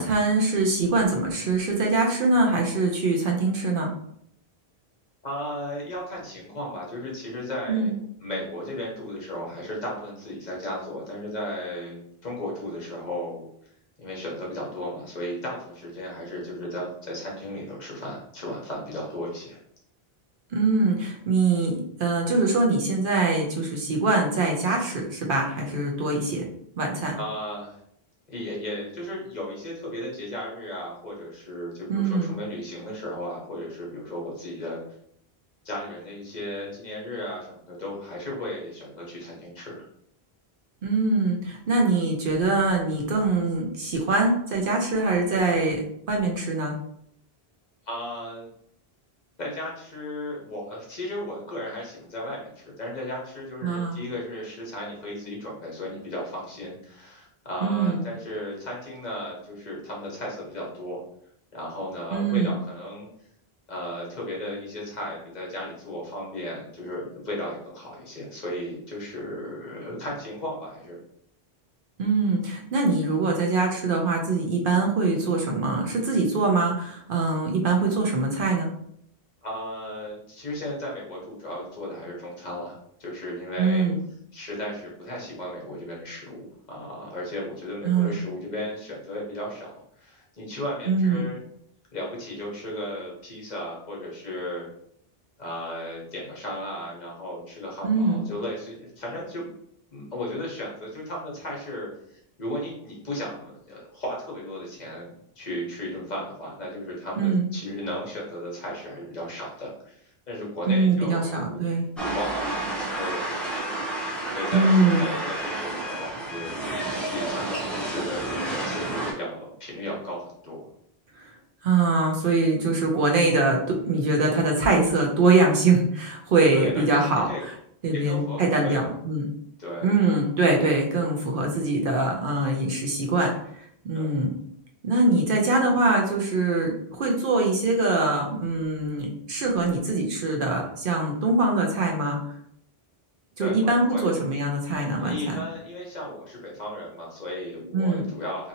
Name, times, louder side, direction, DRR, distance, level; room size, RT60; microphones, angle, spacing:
voice 1, 0.0-3.9 7.7-7.9 20.5-26.4 26.8-27.2 31.9-32.3 40.8-46.7 53.6-54.0 57.6-58.0 62.1-62.6 72.0-78.7 83.6-84.0 87.8-88.2 90.9-91.3 97.8-98.2 107.2-107.4 110.7-111.8 114.5-115.0 121.2-121.3 121.6-127.5 127.8-129.2 129.8-133.3 133.8-134.3 134.8-142.2 143.4-145.4 147.7-148.0, right 3 dB, 65° right, 1 dB, 0.7 m, -23 dB
voice 2, 5.2-13.4 14.0-19.6 27.2-27.8 28.3-34.8 35.6-39.9 47.8-48.5 49.4-61.0 61.5-63.1 63.7-71.0 79.4-83.9 84.3-91.4 91.9-94.7 95.4-99.5 99.9-111.6 112.0-113.5 114.3-120.7 126.5-127.4 127.9-128.9 129.6-129.9 133.9-134.2 143.4-144.1 145.0-148.5, left 1 dB, 45° left, -3 dB, 0.9 m, -35 dB
sound 1, 112.0-119.1, right 1 dB, ahead, 0.5 m, -30 dB
2.8 x 2.6 x 2.7 m, 0.69 s
omnidirectional pair, 1.0 m